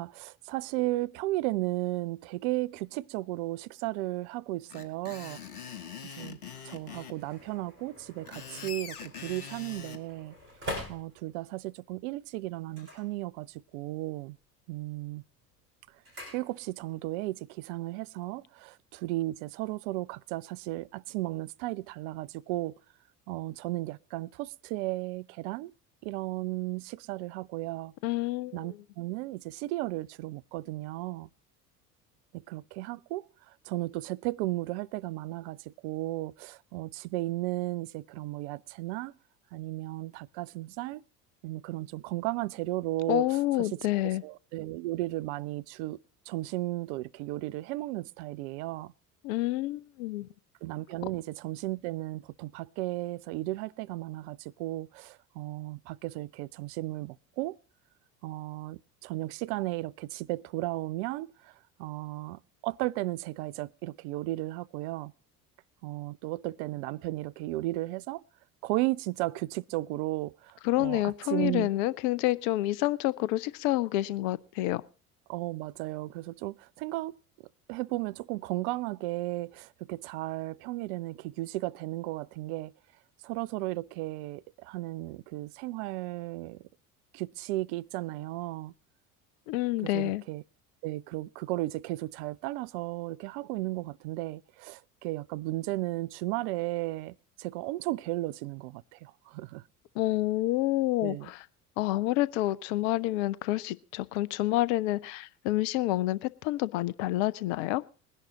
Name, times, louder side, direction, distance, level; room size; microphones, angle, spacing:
voice 1, 0.0-5.4 6.0-6.4 6.6-10.3 10.9-14.4 14.7-15.2 16.3-22.8 23.3-25.7 26.0-27.9 28.5-31.3 32.3-39.1 39.5-41.0 41.4-48.9 50.6-57.6 58.2-61.5 61.8-65.1 65.8-68.2 68.6-71.7 75.3-82.7 83.2-86.7 87.1-88.7 89.8-90.4 90.8-99.6 101.0-101.3, right 19 dB, 50° right, 0.5 m, -35 dB
Screech, 4.7-7.2 8.1-10.0, left 7 dB, 75° left, 1.5 m, -43 dB
sound 1, 6.6-11.6 12.6-13.8 14.1-14.6 14.9-17.0 17.3-17.4, left 1 dB, 80° right, 6.6 m, -45 dB
voice 2, 28.0-28.7 43.1-44.2 49.2-50.3 70.6-74.8 89.5-90.2 100.0-101.4 101.8-107.8, left 16 dB, 50° left, 0.8 m, -28 dB
21.5 x 11.0 x 2.9 m
figure-of-eight pair, 65°, 45 cm